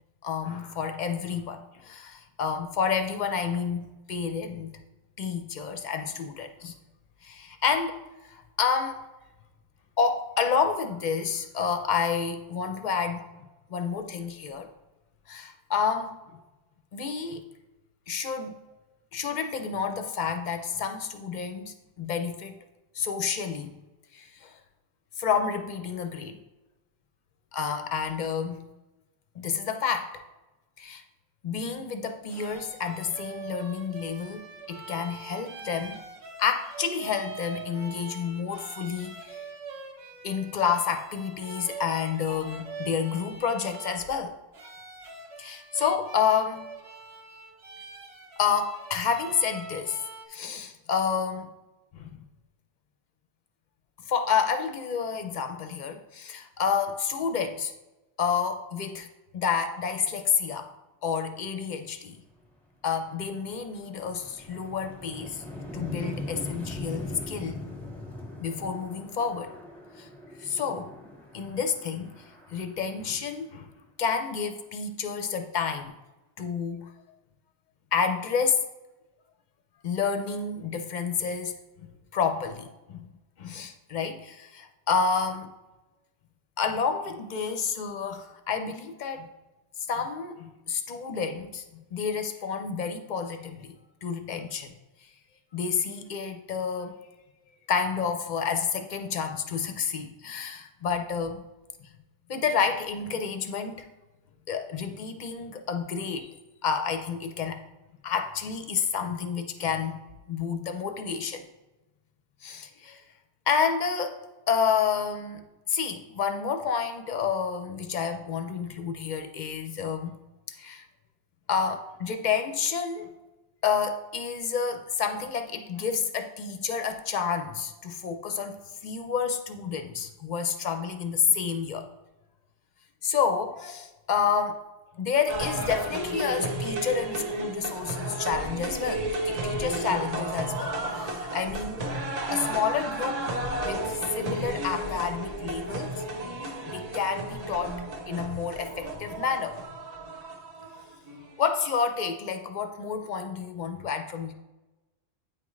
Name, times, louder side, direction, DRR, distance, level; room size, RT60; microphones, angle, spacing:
voice 1, 0.2-4.8 5.2-6.7 7.2-8.0 8.3-9.0 10.0-13.2 13.7-14.7 15.3-16.4 16.9-17.4 18.1-18.5 19.1-22.6 22.9-23.7 24.1-24.5 25.2-26.4 27.5-28.6 29.4-30.1 30.8-31.0 31.4-36.0 36.4-39.4 40.2-44.3 45.4-46.7 48.4-50.0 50.3-51.5 51.9-52.1 54.1-57.7 58.2-59.1 59.3-60.7 61.0-62.1 62.8-65.4 65.7-67.6 68.4-69.5 70.0-70.1 70.4-70.9 71.3-72.1 72.5-73.7 74.0-75.9 76.4-76.9 77.9-78.6 79.8-83.1 83.4-85.5 86.6-89.3 89.9-93.7 94.0-94.8 95.5-97.0 97.7-101.4 102.3-103.9 104.5-106.3 106.6-107.6 108.0-110.0 110.3-111.4 112.4-113.0 113.5-114.2 114.5-115.4 115.7-120.2 120.5-120.8 121.5-123.1 123.6-131.9 133.0-134.6 135.0-141.8 142.3-143.2 143.6-146.0 146.6-147.8 148.1-149.6 151.4-154.3, left 6 dB, 50° left, 7 dB, 0.6 m, -29 dB
sound 1, 32.1-50.3, right 4 dB, 70° right, 1.2 m, -43 dB
sound 2, 62.4-62.6 63.0-73.8, left 1 dB, ahead, 1.1 m, -41 dB
sound 3, 135.3-151.3, right 1 dB, 40° right, 0.8 m, -33 dB
9.1 x 3.6 x 3.1 m, 1.1 s
omnidirectional pair, 1.1 m